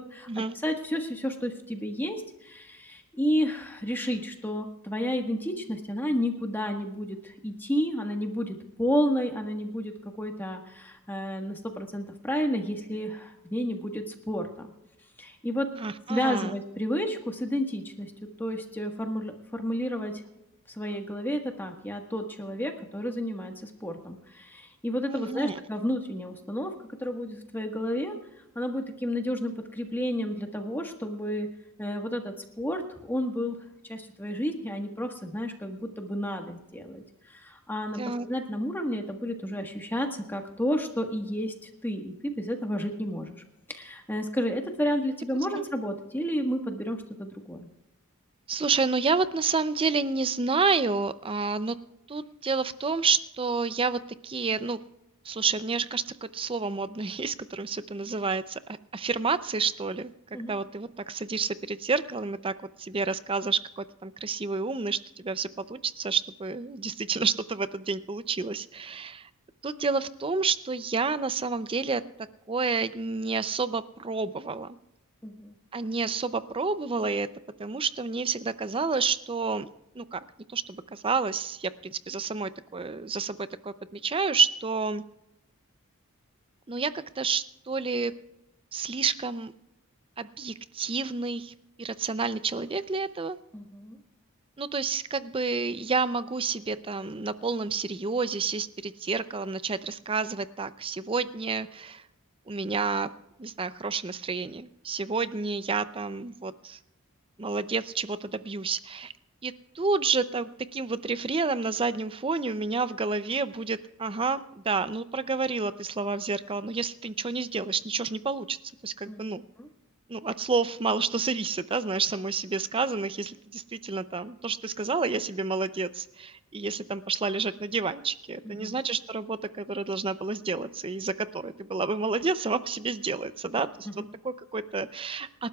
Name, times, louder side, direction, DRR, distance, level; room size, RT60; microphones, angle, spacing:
voice 1, 0.5-14.7 15.2-15.7 16.1-20.2 20.7-26.7 27.0-28.2 28.5-31.5 31.8-33.6 33.8-43.4 43.7-47.7 60.3-60.6 75.2-75.5 93.5-94.0 119.0-119.2 119.6-119.7 128.4-128.7 133.8-134.1, equal, 10° left, 3 dB, 1.5 m, -31 dB
voice 2, 15.8-16.5 25.1-25.6 38.0-38.3 45.5-45.6 48.5-51.8 52.1-54.8 55.2-58.6 58.9-69.3 69.6-72.0 72.5-74.8 75.7-77.3 77.6-79.7 80.0-80.2 80.5-85.0 86.7-88.1 88.7-89.5 90.2-93.4 94.6-102.0 102.5-103.1 103.4-106.8 107.4-109.1 109.4-118.6 118.8-119.4 120.1-133.9 134.2-135.5, right 4 dB, 25° right, 14 dB, 0.5 m, -29 dB
27.5 x 12.5 x 2.4 m, 0.89 s
head